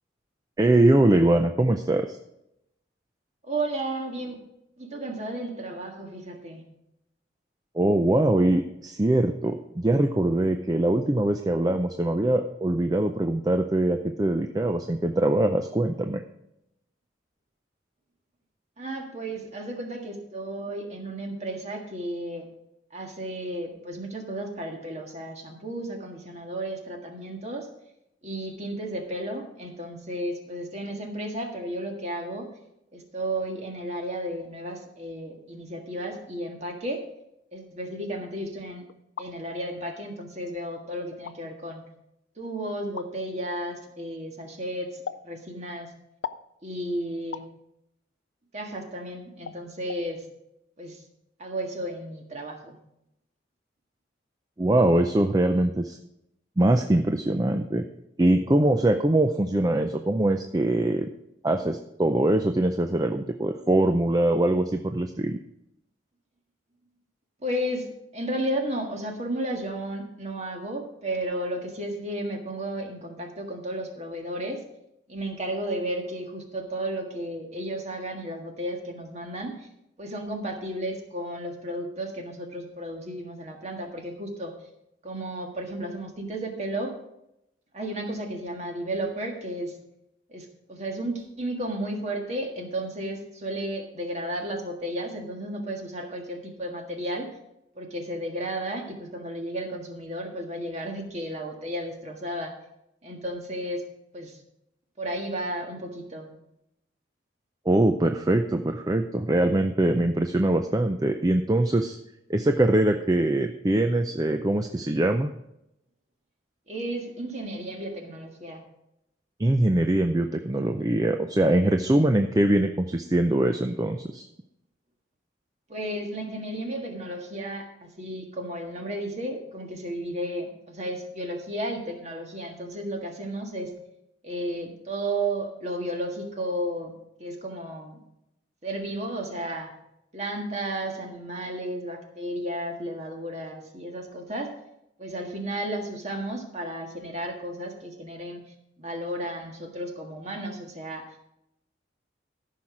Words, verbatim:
Hey, hola Ivana, ¿cómo estás? Hola, bien, poquito cansada del trabajo, fíjate. Oh, wow, y cierto, ya recordé que la última vez que hablamos se me había olvidado preguntarte a qué te dedicabas, en qué trabajas, cuéntame. Ah, pues haz de cuenta que estoy en una empresa que hace pues muchas cosas para el pelo, o sea, shampoos, acondicionadores, tratamientos y tintes de pelo. Entonces, pues estoy en esa empresa, pero yo lo que hago, estoy en el área de nuevas eh, iniciativas y empaque. Específicamente yo estoy en, en el área de empaque, entonces veo todo lo que tiene que ver con tubos, botellas, eh, sachets, resinas y cajas también. Entonces, pues hago eso en mi trabajo. Wow, eso realmente es más que impresionante. ¿Y cómo, o sea, cómo funciona eso? ¿Cómo es que haces todo eso? ¿Tienes que hacer algún tipo de fórmula o algo así por el estilo? Pues en realidad no, o sea, fórmulas yo no hago, pero lo que sí es que me pongo en contacto con todos los proveedores y me encargo de ver que justo todo lo que ellos hagan y las botellas que nos mandan, pues son compatibles con los productos que nosotros producimos en la planta, porque justo como, por ejemplo, hacemos tintes de pelo. Hay una cosa que se llama developer, que es, es, o sea, es un químico muy fuerte, entonces suele degradar las botellas, entonces no puedes usar cualquier tipo de material porque se degrada y pues cuando le llegue al consumidor, pues va a llegar de que la botella destrozada. Entonces, pues por ahí va un poquito. Oh, perfecto, perfecto. Realmente me impresiona bastante. Y entonces, esa carrera que tienes, eh, ¿cómo es que se llama? Es ingeniería en biotecnología. Ingeniería en biotecnología. O sea, en resumen, ¿en qué viene consistiendo eso entonces? Pues la ingeniería en biotecnología, así como el nombre dice, como que se divide, o sea, es biología y tecnología. Entonces lo que hacemos es eh, todo lo biológico que es como ser vivo, o sea, plantas, animales, bacterias, levaduras y esas cosas, pues al final las usamos para generar cosas que generen valor a nosotros como humanos, o sea,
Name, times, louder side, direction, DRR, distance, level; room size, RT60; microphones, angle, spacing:
voice 1, 0.6-2.2 7.7-16.2 54.6-56.0 56.6-57.8 58.2-61.1 61.4-65.4 107.7-112.0 112.3-115.3 119.4-124.3, right 1 dB, 20° right, 6 dB, 0.4 m, -23 dB
voice 2, 3.4-4.3 4.8-6.6 18.8-22.5 22.9-27.7 28.2-32.5 32.9-37.0 37.5-38.8 39.2-41.8 42.4-45.9 46.6-47.5 48.5-50.2 50.8-51.0 51.4-52.8 67.4-67.9 68.1-74.6 75.1-79.7 80.0-84.5 85.0-87.0 87.7-89.8 90.3-97.3 97.7-102.5 103.0-103.9 104.1-104.4 105.0-106.3 116.7-118.6 125.7-133.7 134.2-136.9 137.2-138.0 138.6-139.7 140.1-144.5 145.0-148.4 148.8-151.1, right 1 dB, 35° right, 2 dB, 1.7 m, -33 dB
sound 1, 38.9-39.3 40.2-40.3 41.1-41.4 43.0-43.1 45.1-45.3 46.2-46.5 47.3-47.5 48.8-48.9 49.5-49.6 49.9-50.0, left 7 dB, 65° left, 0.4 m, -37 dB
14.0 x 6.0 x 4.9 m, 0.82 s
head